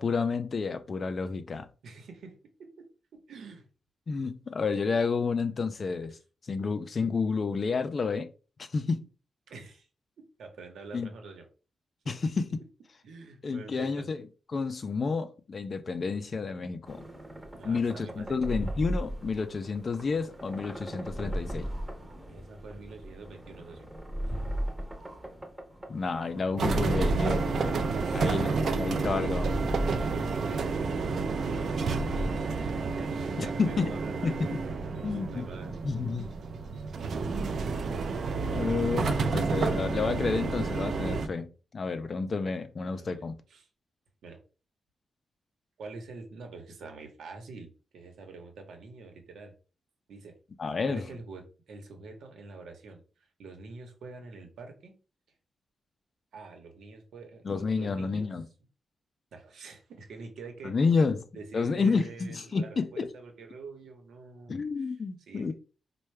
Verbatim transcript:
puramente y a pura lógica. A ver, yo le hago una entonces, sin, glu- sin googlearlo, ¿eh? Aprende a hablar ¿En, mejor yo. ¿En qué año Perfecto. se consumó la independencia de México? Ah, ¿mil está muy ochocientos fácil. veintiuno, mil ochocientos diez o mil ochocientos treinta y seis? Esa fue en mil ochocientos veintiuno, socio. No, ahí la googleé. Ahí, ahí cargo. Ya me vengo adelantando. Re mal. Entonces, le le voy a creer entonces, le voy a tener fe. A ver, pregúntame una usted, compa. Bueno, ¿cuál es el...? No, pero es que está muy fácil. ¿Qué es esa pregunta para niños, literal? Dice, A ¿cuál es ver, el, jue- el sujeto en la oración? ¿Los niños juegan en el parque? Ah, los niños juegan... los Los niños, los niños. niños... No, es que ni siquiera hay Los que niños, los decir niños. eh, la respuesta porque Rubio, no. Sí,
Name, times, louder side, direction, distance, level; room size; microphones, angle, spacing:
voice 1, 0.0-1.7 4.1-6.2 6.5-8.3 8.6-9.1 10.9-11.1 12.1-12.6 13.4-17.0 17.6-21.7 25.9-29.5 33.4-33.9 34.2-34.6 35.0-35.5 35.8-36.3 38.4-43.4 50.6-51.1 57.4-58.4 60.6-61.2 61.5-63.1 64.5-65.5, left 4 dB, 40° left, 0.4 m, -30 dB
voice 2, 1.8-3.7 9.5-9.9 10.2-11.5 12.0-12.3 13.0-14.1 17.6-18.4 22.3-23.9 28.0-29.2 29.7-34.4 34.8-35.8 37.1-37.9 38.5-39.1 42.9-43.7 44.2-44.4 45.8-49.5 50.1-50.3 50.8-54.9 56.3-58.3 59.3-65.0 65.3-65.5, right 3 dB, 85° right, 0.9 m, -46 dB
sound 1, 16.9-32.4, equal, 10° right, 0.7 m, -37 dB
sound 2, 26.6-41.3, right 4 dB, 60° right, 0.4 m, -30 dB
4.4 x 2.2 x 3.2 m
wide cardioid pair, 150°, 0 cm